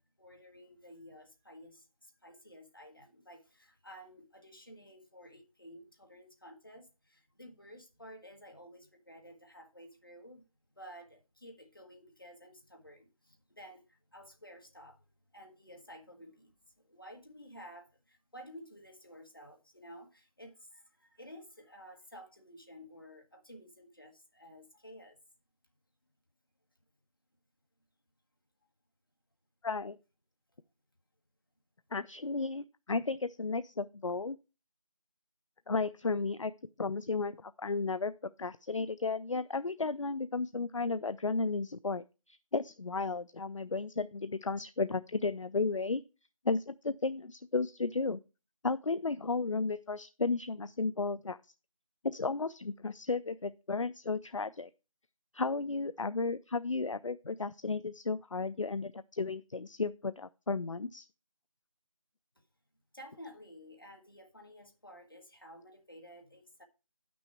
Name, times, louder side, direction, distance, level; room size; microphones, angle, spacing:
voice 1, 0.2-10.4 10.8-15.0 15.3-16.5 16.9-25.2 62.9-66.6, equal, 40° left, 1.4 m, -53 dB
voice 2, 29.6-30.0 31.9-34.4 35.7-36.5 36.8-38.1 38.4-46.0 46.4-48.2 48.6-51.4 52.0-54.7 55.3-61.1, left 3 dB, 65° left, 0.4 m, -34 dB
8.9 x 6.1 x 4.5 m
figure-of-eight pair, 180°, 18 cm